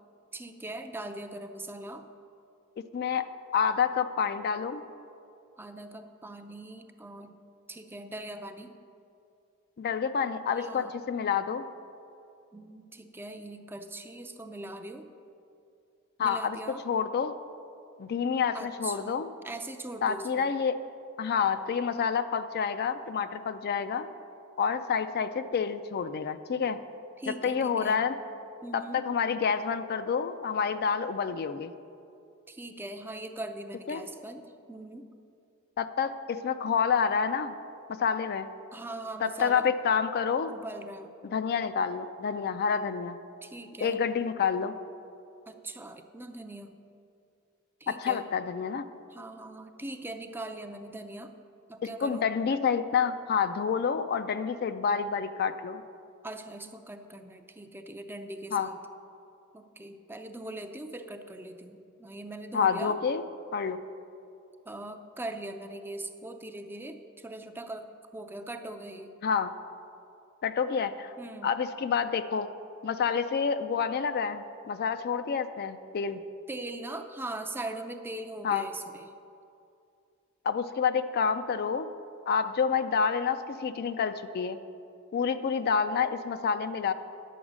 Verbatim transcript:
ठीक है, डाल दिया गरम मसाला। इसमें आधा कप पानी डालो। आधा कप पानी, और ठीक है, डल गया पानी। डल गया पानी। अब इसको हाँ। अच्छे से मिला दो। ठीक है, ये करछी, इसको मिला रही हूँ। हाँ, अब इसको छोड़ दो, धीमी आंच में छोड़ दो। ऐसे छोड़ दो ताकि ना ये, हाँ, तो ये मसाला पक जाएगा, टमाटर पक जाएगा और साइड साइड से तेल छोड़ देगा। ठीक है, जब तक ये हो रहा है तब तक हमारी गैस बंद कर दो, हमारी दाल उबल गई होगी। ठीक है, हाँ, ये कर दी मैंने गैस बंद। तब तक इसमें खौल आ रहा है ना मसाले में। हाँ, तब तक आप एक काम करो, धनिया निकाल लो, धनिया, हरा धनिया। ठीक है, एक गड्डी निकाल लो। अच्छा, इतना धनिया अच्छा लगता है धनिया ना? हाँ हाँ हाँ, ठीक है, निकाल लिया मैंने धनिया। इसको डंडी सहित ना, हाँ, धो लो और डंडी सहित बारीक बारीक काट लो। अच्छा, इसको कट करना है। ठीक है ठीक है, डंडी के हाँ। साथ। ओके, पहले धो लेती हूँ फिर कट कर लेती हूँ। हाँ, ये मैंने धो हाँ, लिया। धो के कर लो। आ, कर लिया मैंने ये, इसको धीरे धीरे छोटा छोटा हो गया, कट हो गया। हाँ, कट हो गया है। अब इसकी बात देखो, मसाले से वो आने लगा है, मसाला छोड़ दिया इसने, तेल तेल ना, हाँ, साइडों में तेल हो हाँ। गया इसमें। अब उसके बाद एक काम करो, आप जो हमारी दाल है ना उसकी सीटी निकल चुकी है, पूरी पूरी दाल ना इस मसाले में मिला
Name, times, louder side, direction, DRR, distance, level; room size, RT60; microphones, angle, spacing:
voice 1, 0.3-2.1 5.6-7.4 7.7-8.8 10.5-10.9 12.5-15.1 16.2-16.9 18.5-20.5 27.2-28.1 28.6-29.0 32.5-35.1 38.7-39.7 40.5-41.2 43.4-44.0 45.5-46.8 47.8-48.3 49.1-51.3 51.7-52.2 56.2-58.8 59.5-63.0 64.7-67.9 68.1-69.2 71.2-71.6 76.5-79.1, right 2 dB, 10° right, 7 dB, 0.5 m, -41 dB
voice 2, 2.9-3.3 3.5-4.8 9.8-11.7 16.2-17.3 18.0-19.3 20.0-20.7 21.2-24.1 24.6-26.8 27.3-28.1 28.7-31.7 33.9-34.0 35.8-37.5 37.9-38.5 39.2-40.5 41.2-43.2 43.8-44.7 47.9-48.9 52.0-55.8 58.5-58.7 62.5-63.2 63.5-63.8 69.2-69.5 70.4-71.1 71.4-72.5 72.8-76.2 78.4-78.7 80.4-81.9 82.3-84.6 85.1-86.9, left 6 dB, 50° left, 10 dB, 0.4 m, -28 dB
10.0 x 7.1 x 6.1 m, 2.6 s
head